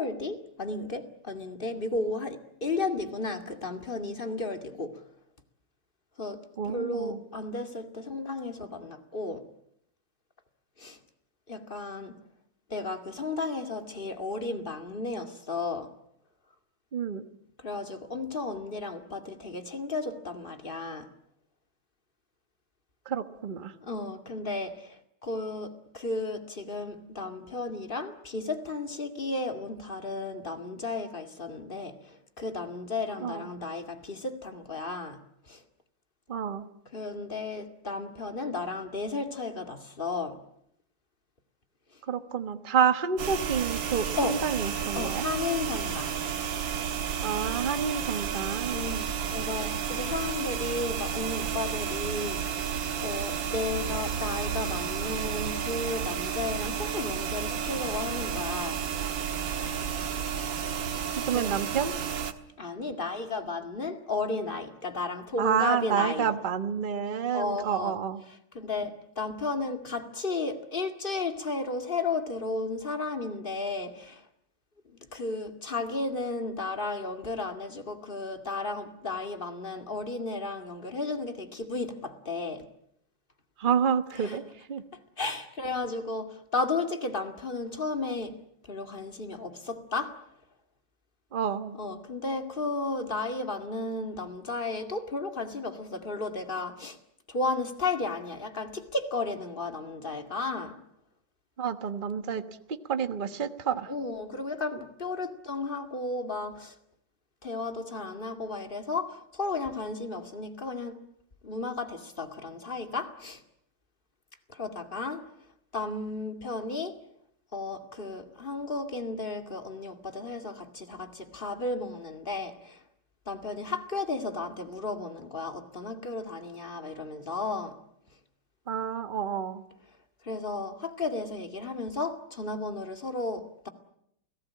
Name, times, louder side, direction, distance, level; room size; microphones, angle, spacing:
voice 1, 0.0-5.0 6.2-9.4 10.8-11.0 11.5-12.1 12.7-15.9 17.6-21.1 23.8-35.2 35.5-35.6 36.9-40.4 44.2-44.4 44.9-46.1 48.7-52.6 53.0-58.8 61.3-61.5 62.6-66.3 67.3-68.0 68.5-74.2 75.1-82.6 84.2-84.4 85.2-88.4 88.7-90.2 91.8-97.0 97.3-100.8 103.9-106.7 107.4-111.0 111.4-113.4 114.5-115.3 115.7-117.0 117.5-122.8 123.3-127.8 130.3-133.7, left 3 dB, 25° left, 2.3 m, -34 dB
voice 2, 6.6-7.2 16.9-17.2 23.1-23.7 33.2-33.4 36.3-36.7 42.1-45.3 47.2-48.8 61.2-61.9 65.4-68.2 83.6-84.4 84.7-84.8 91.3-91.8 101.6-102.4 102.9-103.9 128.7-129.6, right 7 dB, 30° right, 1.1 m, -29 dB
sound 1, 43.2-62.3, right 7 dB, 60° right, 2.1 m, -32 dB
29.5 x 18.5 x 8.6 m
omnidirectional pair, 2.4 m